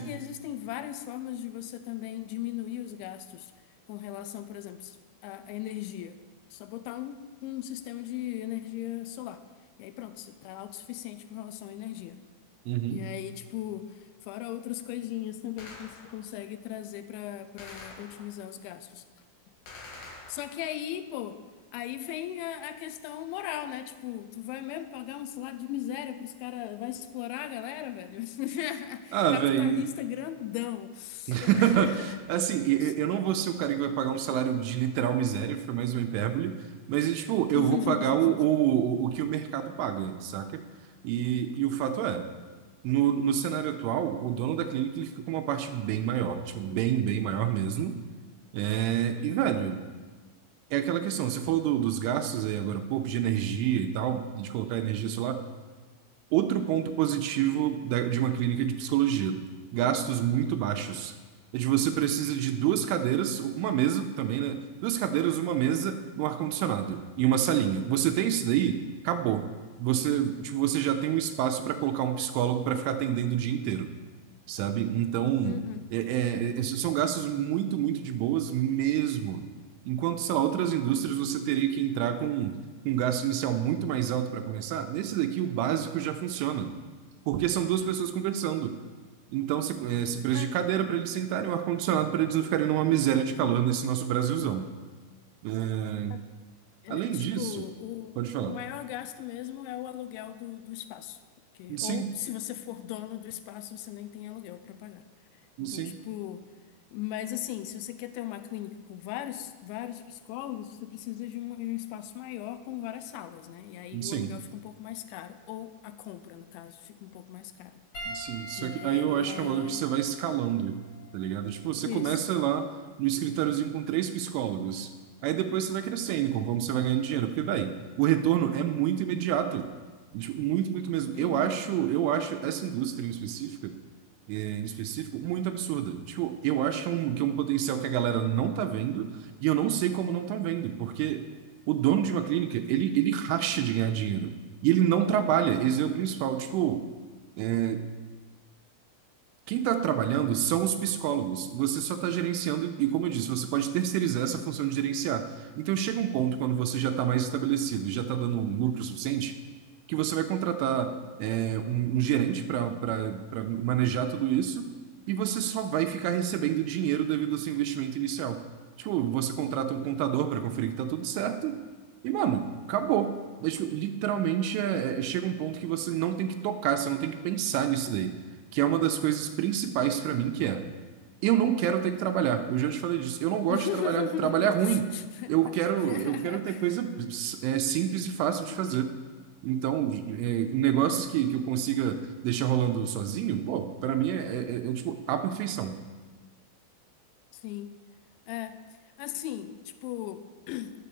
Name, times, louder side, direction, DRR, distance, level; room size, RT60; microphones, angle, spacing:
voice 1, 0.0-3.5 3.9-6.2 6.5-9.4 9.8-12.2 12.9-13.9 14.2-19.1 20.3-21.4 21.7-31.9 32.8-32.9 37.5-38.3 49.1-49.4 75.4-75.9 80.9-81.2 90.3-90.6 96.1-96.2 96.8-98.2 98.4-101.2 101.6-105.1 105.6-106.4 106.9-117.7 118.6-119.8 121.8-122.3 131.1-131.6 183.5-185.3 185.9-186.7 188.5-188.6 197.3-197.7 198.3-198.6 199.0-200.7, left 12 dB, 80° left, 11 dB, 2.8 m, -37 dB
voice 2, 12.7-13.0 29.1-29.8 31.3-36.6 36.9-40.6 41.0-42.3 42.8-48.0 48.5-49.8 50.7-55.4 56.3-59.4 59.7-61.1 61.5-69.4 69.8-73.9 74.5-75.6 75.9-79.4 79.9-82.6 82.8-86.7 87.3-88.8 89.3-94.7 95.4-96.2 96.9-97.6 98.2-98.5 101.7-102.1 105.6-105.9 113.9-114.3 118.1-120.8 121.1-122.7 123.0-124.9 125.2-129.7 130.1-133.7 134.3-141.2 141.7-144.4 144.6-146.9 147.4-147.8 149.5-159.3 159.9-160.9 161.2-164.7 165.1-168.4 168.8-171.6 172.0-173.1 173.4-178.1 178.5-180.6 181.2-184.9 185.3-189.0 189.4-195.8, right 10 dB, 85° right, 7 dB, 3.0 m, -28 dB
Gunshot gunfire, 15.6-16.4 17.6-18.6 19.7-20.9 31.3-32.4, left 2 dB, 60° left, 2.9 m, -47 dB
Piano, 117.9-122.6 123.5-123.7 125.7-125.8, left 1 dB, 40° left, 3.3 m, -45 dB
11.5 x 7.5 x 6.8 m, 1.4 s
omnidirectional pair, 5.8 m